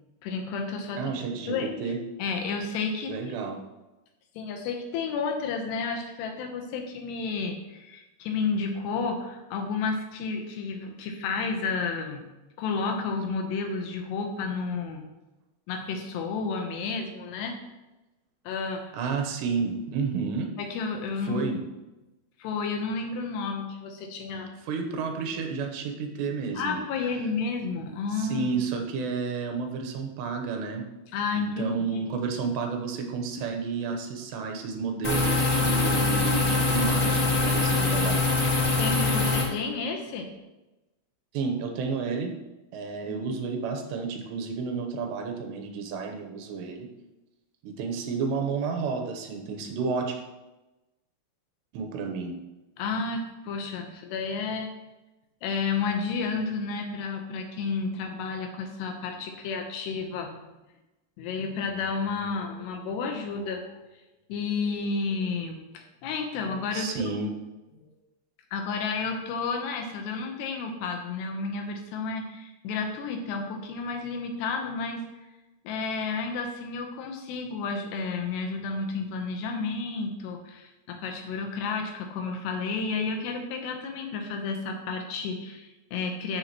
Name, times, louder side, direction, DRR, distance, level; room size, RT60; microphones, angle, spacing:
voice 1, 0.2-1.1 1.5-1.7 2.2-3.1 4.4-12.2 12.6-15.0 15.7-17.6 18.5-18.9 20.6-21.6 22.4-24.5 26.5-28.5 31.1-32.0 37.7-38.0 38.7-40.3 43.1-43.3 52.8-54.7 55.4-60.4 61.2-63.8 64.3-67.1 67.8-67.9 68.5-75.0 75.6-86.4, left 4 dB, 80° left, 3 dB, 3.0 m, -31 dB
voice 2, 1.0-2.0 3.1-3.6 18.9-20.5 21.2-21.6 24.7-26.8 28.1-30.8 31.6-38.3 41.3-42.3 42.7-46.9 47.6-50.2 51.7-52.3 66.7-67.3, right 5 dB, 85° right, 4 dB, 3.1 m, -31 dB
sound 1, 35.0-39.4, left 3 dB, 40° left, 1.2 m, -23 dB
13.0 x 5.8 x 3.0 m, 1.0 s
omnidirectional pair, 4.9 m